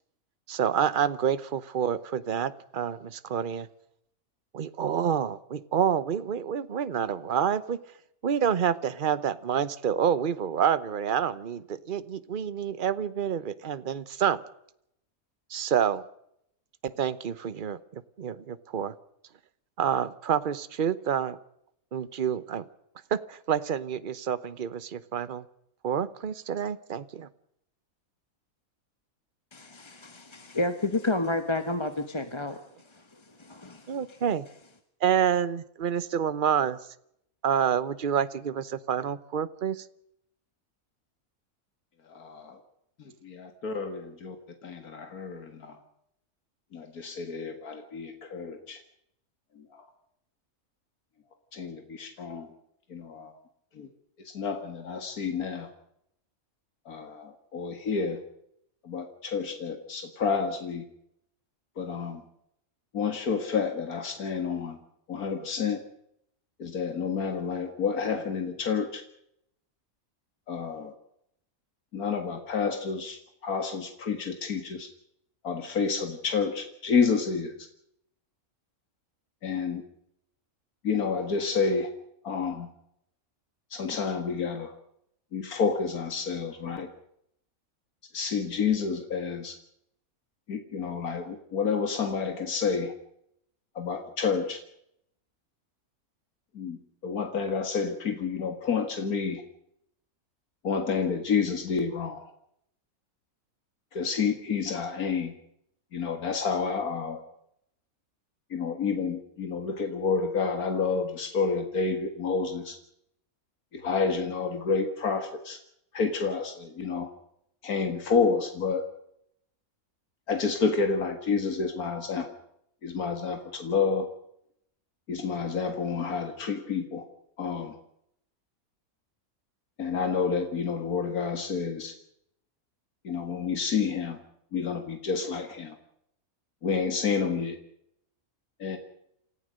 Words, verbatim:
So I, I'm grateful for, for that, uh, Miss Claudia. We all, we all, we, we, we, we're not arrived. We, we don't have to have that mindset, oh, we've arrived already. I don't need that. You, you, we need every bit of it and then some. So I thank you for your, your, your, your pour. Uh, Prophet's Truth, uh, would you uh, like to unmute yourself and give us your final pour, please, today? Thank you. Yeah, could you come right back? I'm about to check out. Okay. And Minister Lamont, uh, would you like to give us a final pour, please? Uh, yeah, I thoroughly enjoyed the thing that I heard, and uh, and I just say to everybody, be encouraged, and uh, you know, continue to be strong. You know, uh, it's nothing that I see now uh, or hear about the church that surprised me, but um, one sure fact that I stand on one hundred percent is that no matter like what happened in the church, uh, none of our pastors, apostles, preachers, teachers are the face of the church. Jesus is. And, you know, I just say, um, sometimes we gotta refocus ourselves, right? To see Jesus as, you, you know, like whatever somebody can say about the church. The one thing I say to people, you know, point to me one thing that Jesus did wrong. Because he, he's our aim. You know, that's how I, uh, you know, even, you know, look at the word of God. I love the story of David, Moses, Elijah, and all the great prophets, patriarchs that, you know, came before us. But I just look at it like Jesus is my example. He's my example to love. He's my example on how to treat people. Um, and I know that, you know, the word of God says, you know, when we see him, we're going to be just like him. We ain't seen him yet. And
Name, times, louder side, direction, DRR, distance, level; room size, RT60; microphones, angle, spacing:
voice 1, 0.5-3.7 4.5-7.8 8.2-14.4 15.5-16.0 16.8-17.8 18.2-18.9 19.8-21.4 21.9-22.7 23.1-25.4 25.8-27.3 33.9-34.5 35.0-36.8 37.4-39.8, right 8 dB, 40° right, 15 dB, 0.9 m, -28 dB
voice 2, 29.5-34.2, left 2 dB, 20° left, 8 dB, 1.2 m, -31 dB
voice 3, 42.1-42.6 43.0-44.4 44.6-45.8 46.7-48.8 49.6-49.9 51.5-52.5 52.9-53.3 53.7-53.9 54.2-55.7 56.9-58.2 58.8-60.8 61.8-62.2 62.9-64.8 65.1-65.8 66.6-69.0 70.5-70.9 71.9-74.9 75.4-77.7 79.4-79.8 80.8-81.9 82.2-82.7 83.7-84.8 85.3-86.9 88.1-89.6 90.5-92.9 93.7-94.6 96.5-99.4 100.6-102.2 103.9-105.3 105.9-107.2 108.5-112.8 113.7-115.6 115.9-117.1 117.6-118.8 120.3-122.3 122.8-124.1 125.1-127.1 127.4-127.7 129.8-131.9 133.0-134.2 134.5-135.8 136.6-137.6 138.6-138.8, left 5 dB, 90° left, 6 dB, 2.3 m, -29 dB
28.5 x 14.5 x 6.5 m, 0.76 s
omnidirectional pair, 1.5 m